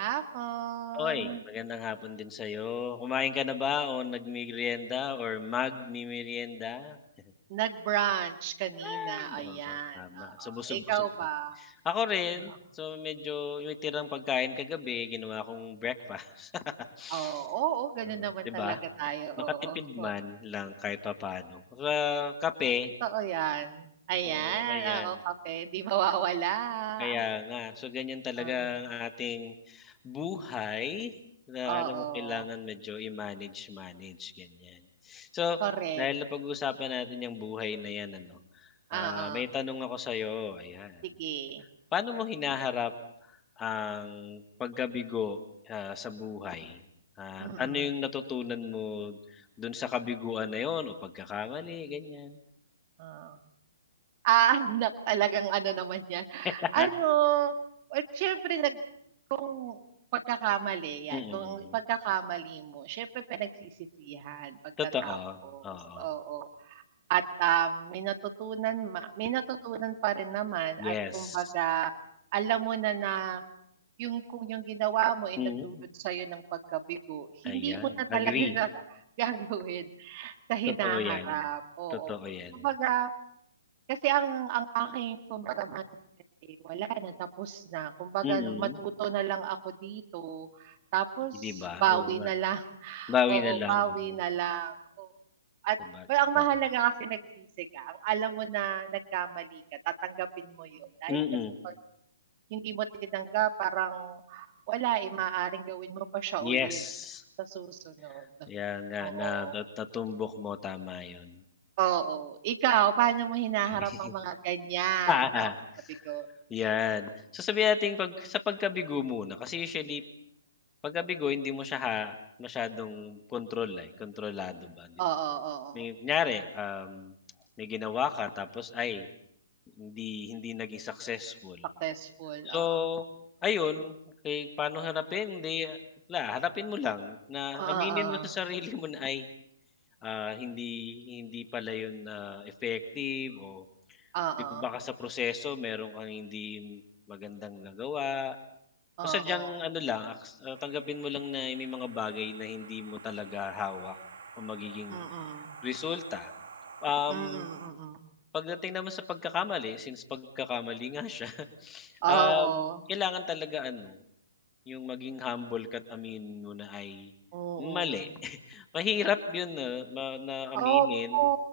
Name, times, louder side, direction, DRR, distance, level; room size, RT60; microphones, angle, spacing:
voice 1, 0.0-1.4 7.5-11.6 17.1-20.1 23.0-27.2 28.4-28.7 31.6-32.4 35.6-36.1 38.9-39.4 41.0-41.6 47.4-47.8 53.0-53.4 54.2-57.5 57.9-58.8 59.4-59.8 60.1-63.7 64.0-64.6 65.0-65.2 65.5-65.7 66.0-66.8 67.1-71.9 72.3-73.4 74.0-78.7 79.2-82.1 82.5-83.1 83.9-85.8 86.6-95.1 95.6-95.8 96.1-101.2 102.5-106.8 107.4-108.5 109.0-109.5 111.8-115.5 116.0-116.3 125.0-125.9 131.8-132.8 137.5-138.3 144.1-144.6 149.0-149.5 154.9-155.6 157.1-158.1 162.0-162.8 167.3-168.0 170.5-170.9 171.1-171.4, right 11 dB, 40° right, 7 dB, 1.9 m, -31 dB
voice 2, 0.9-7.0 8.8-11.1 11.6-17.5 18.2-18.8 19.5-22.9 24.3-25.1 27.0-31.1 31.5-35.7 36.0-41.0 41.9-42.9 43.6-45.4 45.6-46.8 47.2-52.4 56.4-56.9 61.1-61.7 64.8-65.4 65.6-66.1 70.8-71.4 75.4-75.9 77.4-78.5 80.8-81.4 81.9-82.7 88.2-88.8 91.3-92.3 93.1-93.8 95.9-96.0 101.1-101.5 106.4-107.2 108.1-111.4 113.7-114.1 115.1-116.2 116.5-120.0 120.8-125.0 125.7-127.1 127.6-129.1 129.8-131.6 132.4-133.1 133.4-134.0 134.2-135.8 136.1-139.2 140.0-143.6 144.5-146.8 147.1-148.4 149.0-154.0 154.4-155.0 155.6-156.3 156.8-157.5 158.3-162.6 162.9-164.0 164.7-167.1 167.6-171.2, left 7 dB, 15° left, 8 dB, 1.9 m, -34 dB
sound 1, 150.5-157.7, right 5 dB, 70° right, 2.9 m, -48 dB
29.5 x 25.5 x 4.2 m, 0.68 s
hypercardioid pair, 135°, 0 cm